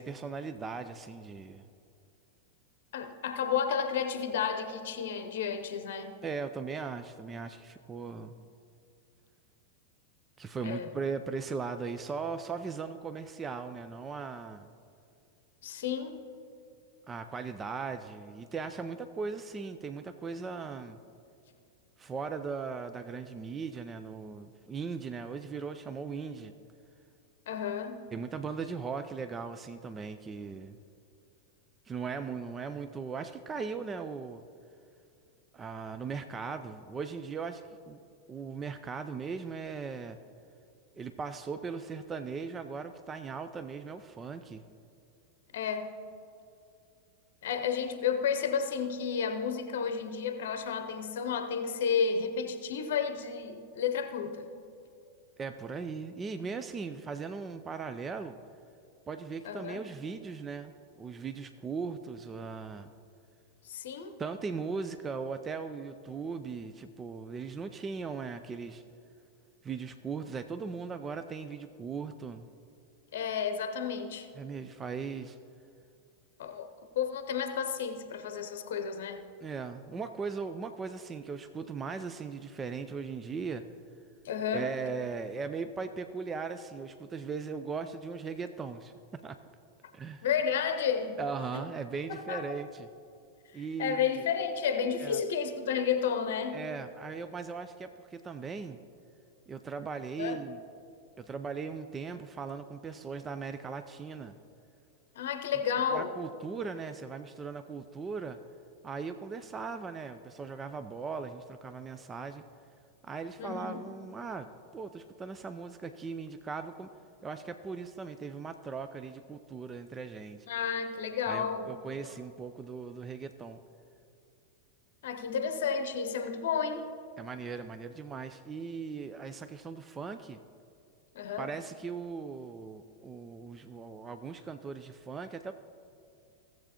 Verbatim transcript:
personalidade, assim, de... Acabou aquela criatividade que tinha de antes, né? É, eu também acho, também acho que ficou... Que foi muito É. pra, pra esse lado aí, só, só visando o comercial, né? Não a, Sim, a qualidade. E tem, acha muita coisa, sim, tem muita coisa fora da, da grande mídia, né? No indie, né? Hoje virou, chamou o indie. aham. Tem muita banda de rock legal, assim, também, que, que não é, mu- não é muito... Acho que caiu, né? O, a- no mercado. Hoje em dia eu acho que o mercado mesmo é... Ele passou pelo sertanejo, agora o que está em alta mesmo é o funk. É. A, a gente, eu percebo assim que a música hoje em dia, para ela chamar atenção, ela tem que ser repetitiva e de letra curta. É por aí. E mesmo assim, fazendo um paralelo, pode ver que também os Aham. vídeos, né? Os vídeos curtos, a- Sim, tanto em música ou até o YouTube, tipo, eles não tinham, né, aqueles vídeos curtos, aí todo mundo agora tem vídeo curto. é exatamente. É mesmo, faz. O, o povo não tem mais paciência para fazer essas coisas, né? É, uma coisa, uma coisa assim que eu escuto mais assim de diferente hoje em dia Aham. é, é meio pa- peculiar assim. Eu escuto às vezes, eu gosto de uns reggaetons. Verdade. Aham, é bem diferente. É bem E diferente, é bem difícil quem escuta reggaeton, né? é, aí eu, mas eu acho que é porque também eu trabalhei, Aham. eu trabalhei um tempo falando com pessoas da América Latina. Ah, que E a legal. cultura, né? Você vai misturando a cultura. Aí eu conversava, né? O pessoal jogava bola, a gente trocava mensagem. Aí eles Uhum. falavam, ah, pô, tô escutando essa música aqui, me indicava. Eu, com- eu acho que é por isso também, teve uma troca ali de cultura entre a gente. Ah, que Aí eu, eu legal. conheci um pouco do, do reggaeton. Ah, que interessante. Isso é muito bom, hein? É maneiro, é maneiro demais. E essa questão do funk, Aham. parece que o- o- os- o- alguns cantores de funk, até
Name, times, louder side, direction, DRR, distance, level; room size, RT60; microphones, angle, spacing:
voice 1, 0.0-1.6 6.2-8.4 10.4-14.7 17.1-21.0 22.0-26.5 28.1-30.8 31.9-34.4 35.5-38.0 38.3-40.2 41.0-44.6 55.4-58.4 59.1-60.7 61.0-62.9 64.2-68.8 69.6-72.5 74.4-75.4 79.4-83.6 84.5-89.4 89.9-90.3 91.2-92.9 93.5-94.3 95.0-95.2 96.5-98.8 99.5-100.6 101.2-104.4 105.9-108.4 108.8-112.4 113.0-116.9 117.2-120.5 121.3-123.6 127.2-130.4 131.4-135.5, right 5 dB, 20° right, 9 dB, 0.4 m, -38 dB
voice 2, 2.9-6.2 10.6-10.9 15.6-16.1 27.5-28.0 45.5-45.9 47.4-54.5 59.4-59.8 63.6-64.1 73.1-74.3 76.4-76.7 77.0-79.2 84.2-84.7 90.2-91.2 92.1-92.4 93.5-96.6 100.2-100.4 105.2-106.1 113.4-113.9 120.5-121.7 125.0-126.9 131.1-131.5, left 7 dB, 55° left, 7 dB, 0.8 m, -32 dB
16.5 x 7.5 x 2.9 m, 2.5 s
figure-of-eight pair, 90°, 0 cm